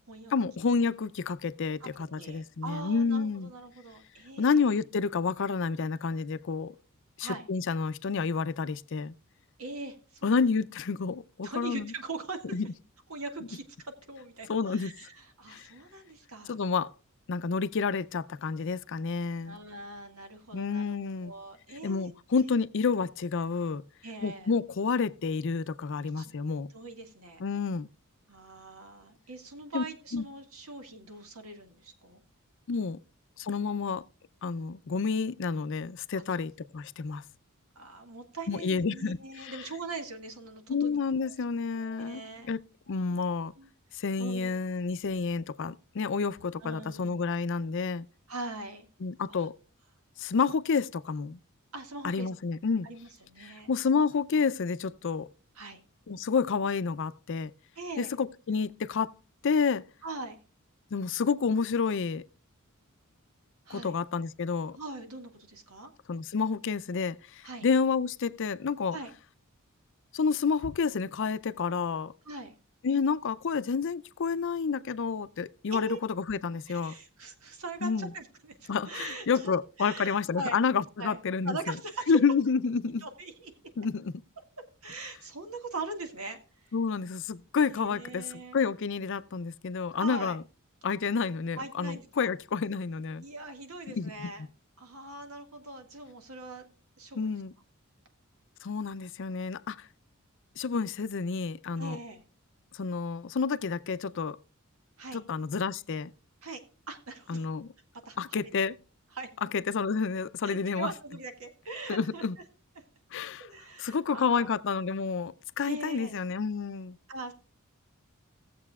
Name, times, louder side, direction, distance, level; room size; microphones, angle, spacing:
voice 1, 0.3-3.5 4.4-6.7 7.2-9.1 10.2-11.9 12.5-12.7 14.5-14.9 15.5-15.7 16.5-16.9 17.3-19.6 20.5-21.3 21.8-23.8 24.2-26.7 27.4-27.9 29.7-29.8 30.1-30.2 32.7-33.0 33.4-34.0 34.4-37.2 38.5-39.5 40.7-42.2 42.5-42.6 42.9-43.5 43.9-48.0 49.0-49.5 50.2-51.4 52.0-52.9 53.4-55.3 56.1-57.5 58.0-59.1 59.4-59.9 60.9-62.3 63.7-64.8 66.1-69.0 70.1-72.1 72.8-77.0 77.8-78.1 78.7-81.8 82.1-83.1 83.8-84.2 86.7-90.4 90.8-93.2 94.0-94.3 97.2-97.5 98.6-99.9 100.6-102.0 102.7-104.4 105.1-106.1 107.3-107.7 108.2-108.8 109.7-110.9 111.9-112.3 113.1-113.5 113.8-116.9, left 5 dB, 60° left, 0.5 m, -29 dB
voice 2, 2.2-4.8 7.2-7.5 9.6-10.5 11.4-12.4 13.1-16.6 19.4-21.0 21.2-22.1 24.0-24.5 26.2-26.3 26.7-27.4 28.3-32.2 32.8-32.9 33.6-33.7 36.3-36.4 37.8-40.9 41.2-41.4 41.7-42.5 42.9-43.2 43.6-43.7 44.2-44.5 46.6-47.2 48.3-48.9 49.3-49.5 51.7-52.3 52.8-53.7 55.6-55.8 57.8-58.1 60.0-60.4 63.7-63.9 64.7-65.9 67.4-67.7 68.9-69.1 72.3-72.5 75.7-76.0 76.7-80.6 81.0-81.2 81.5-82.1 83.0-83.5 84.8-86.7 87.7-88.6 89.9-90.4 91.6-92.3 93.2-94.5 94.8-96.7 97.0-97.4 101.8-102.2 105.0-105.2 106.4-107.5 108.1-108.5 109.1-109.3 110.4-112.2 113.4-114.5 115.6-116.2 117.1-117.3, right 2 dB, 90° right, 1.8 m, -41 dB
18.0 x 7.5 x 2.3 m
head